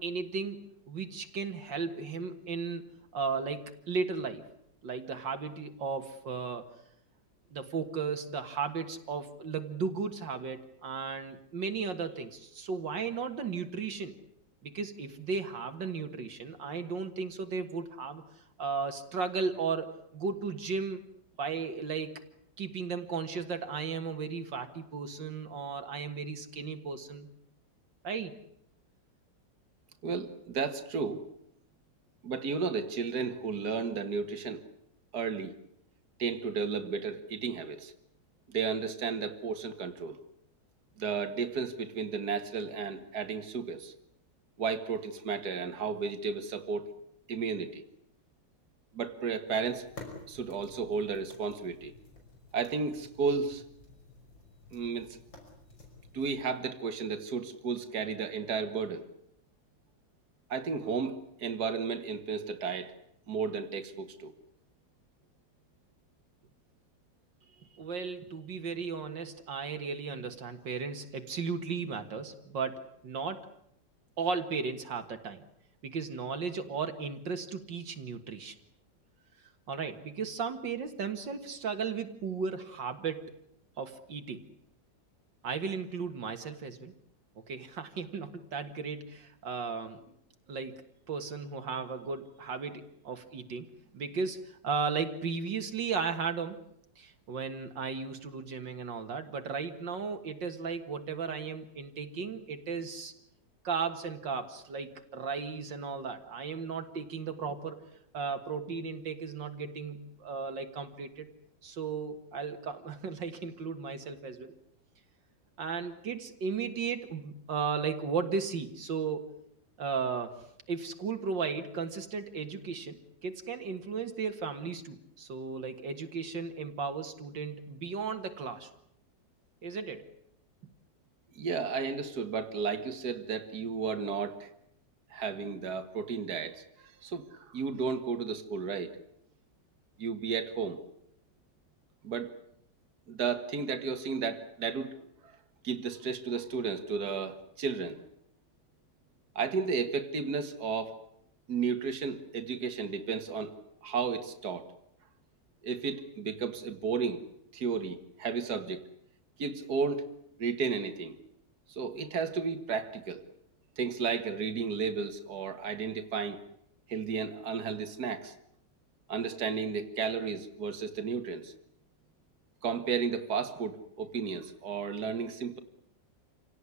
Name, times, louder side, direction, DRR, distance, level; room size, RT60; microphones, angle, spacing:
voice 1, 0.0-2.8 3.1-4.5 4.8-6.7 7.5-14.2 14.6-18.2 18.6-21.0 21.4-22.2 22.6-27.3 28.0-28.3 67.6-73.5 74.2-75.4 75.8-78.5 79.7-83.3 83.8-84.4 85.4-86.9 87.4-90.1 90.5-90.7 91.1-93.7 93.9-96.6 97.0-103.1 103.6-107.8 108.1-111.3 111.6-114.5 115.6-119.4 119.8-128.7 129.6-130.1, right 5 dB, 75° right, 7 dB, 2.4 m, -35 dB
voice 2, 30.0-31.2 32.2-34.6 35.1-35.5 36.2-37.9 38.5-40.2 41.0-43.9 44.6-46.9 47.3-47.8 48.9-49.8 50.3-51.9 52.5-53.6 54.7-55.2 56.1-59.0 60.5-62.9 63.3-64.3 131.4-134.5 135.1-136.6 137.0-139.0 140.0-140.8 142.0-142.3 143.1-145.0 145.2-145.3 145.6-148.0 149.4-151.0 151.5-153.5 153.8-154.7 155.6-157.2 157.5-158.8 159.4-160.0 160.4-161.2 161.7-163.2 163.8-166.4 166.9-168.3 169.1-171.5 172.6-175.6, right 5 dB, 60° right, 7 dB, 2.2 m, -33 dB
sound 1, 49.4-56.4, left 3 dB, 90° left, 6.7 m, -52 dB
28.0 x 17.5 x 9.8 m, 0.73 s
omnidirectional pair, 2.0 m